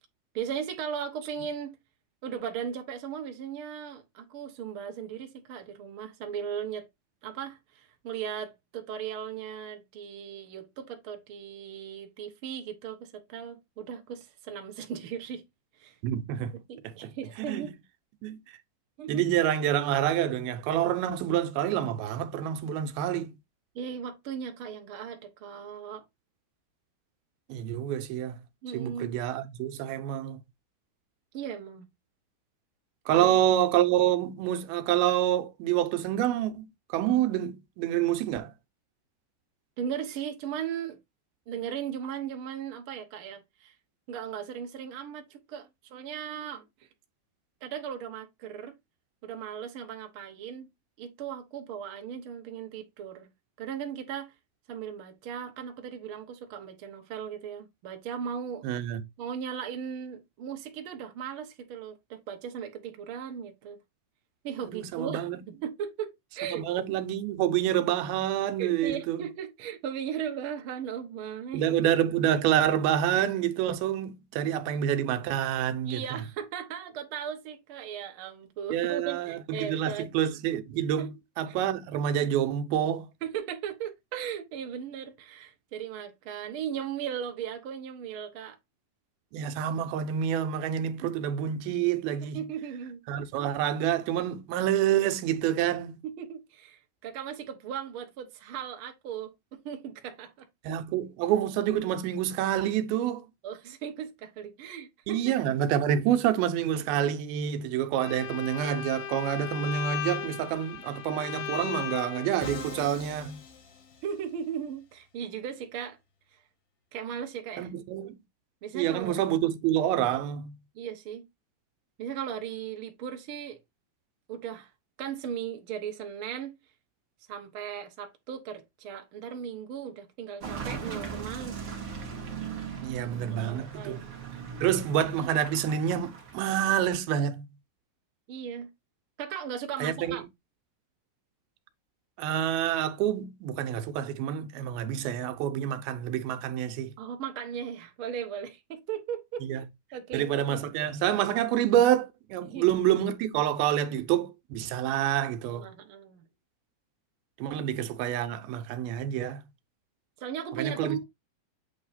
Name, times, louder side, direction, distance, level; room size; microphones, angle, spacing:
voice 1, 0.3-1.8 2.2-6.9 7.2-15.4 15.8-16.0 16.7-17.7 19.0-19.3 23.7-26.0 28.6-29.2 31.3-31.9 33.1-33.3 39.8-41.0 41.5-43.7 44.1-46.9 47.6-48.7 49.2-50.7 51.0-53.3 53.6-54.3 54.7-58.6 59.2-63.8 64.4-66.6 68.6-71.6 75.8-80.1 81.0-81.1 81.5-81.6 83.2-88.6 91.0-91.1 92.2-93.0 96.0-100.5 103.4-105.4 114.0-116.0 116.3-116.4 116.9-117.7 118.6-119.2 120.7-121.2 122.0-123.6 124.3-124.7 125.0-126.6 127.3-131.6 133.2-134.1 138.3-138.7 139.2-140.2 147.0-149.5 149.9-150.6 152.4-152.6 155.4-156.3 157.5-157.6 160.2-161.0, right 8 dB, 65° right, 1.3 m, -37 dB
voice 2, 16.0-16.5 16.8-17.1 17.5-17.7 18.2-18.4 19.1-23.3 27.5-28.4 28.7-30.4 33.1-38.5 58.6-59.0 64.7-65.4 66.5-69.2 71.5-76.0 78.7-81.1 81.4-83.1 89.3-92.4 93.1-96.0 100.6-103.3 105.1-113.4 117.6-118.2 118.7-120.5 132.8-134.0 134.6-137.5 139.8-140.2 142.2-146.9 149.4-149.6 150.1-155.7 157.4-159.4 160.6-161.0, right 11 dB, 90° right, 2.6 m, -27 dB
Bowed string instrument, 108.0-112.7, left 11 dB, 85° left, 1.7 m, -37 dB
Musical instrument, 112.4-114.5, left 5 dB, 65° left, 1.5 m, -43 dB
Car passing by / Engine, 130.4-137.0, right 6 dB, 50° right, 1.9 m, -39 dB
8.4 x 2.9 x 4.1 m
omnidirectional pair, 4.2 m